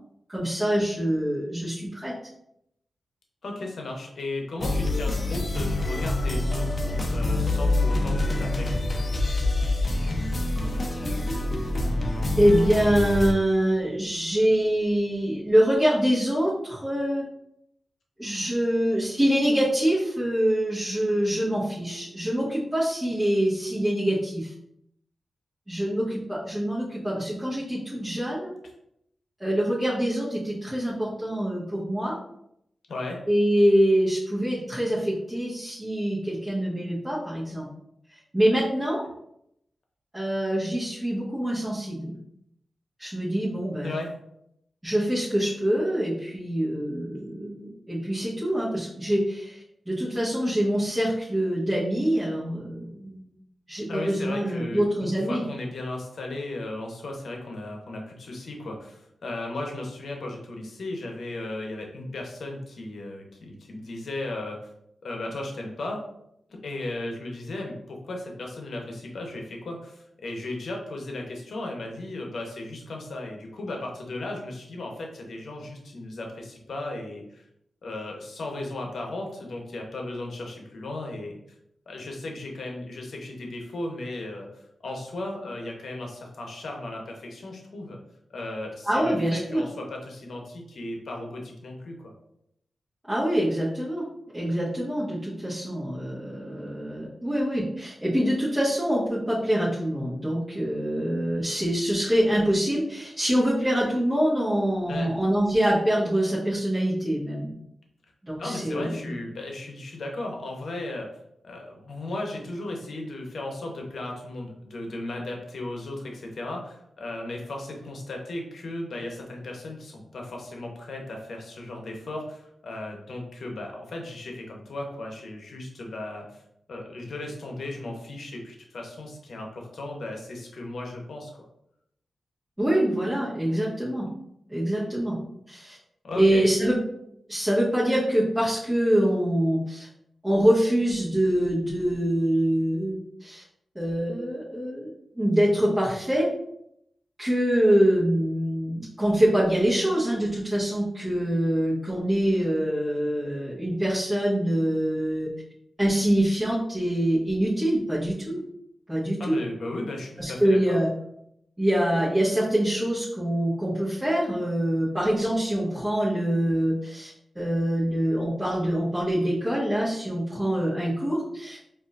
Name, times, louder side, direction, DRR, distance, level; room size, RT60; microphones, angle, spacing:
voice 1, 0.3-2.1 12.4-17.2 18.2-24.5 25.7-28.5 29.4-32.2 33.3-37.7 38.3-39.0 40.1-42.2 43.0-43.9 44.8-53.3 53.7-55.4 88.8-89.6 93.1-94.0 94.3-107.5 108.2-108.9 132.6-134.1 134.5-135.2 135.5-135.8 136.1-136.8 137.3-139.9 140.2-143.4 143.7-146.3 147.2-155.3 155.8-158.4 158.9-159.4 160.2-160.9 161.6-171.6, equal, 15° right, -11 dB, 1.4 m, -25 dB
voice 2, 3.4-8.9 32.9-33.2 43.8-44.1 53.9-64.6 65.0-66.0 66.6-77.4 77.8-81.3 81.9-88.0 88.3-92.1 104.9-105.1 108.4-111.1 111.4-126.4 126.7-131.3 136.0-136.4 159.2-160.8, left 2 dB, 75° left, 1 dB, 0.9 m, -36 dB
sound 1, 4.6-13.3, left 2 dB, 40° left, 0.7 m, -26 dB
4.8 x 2.7 x 2.5 m, 0.76 s
cardioid pair, 65°, 0 cm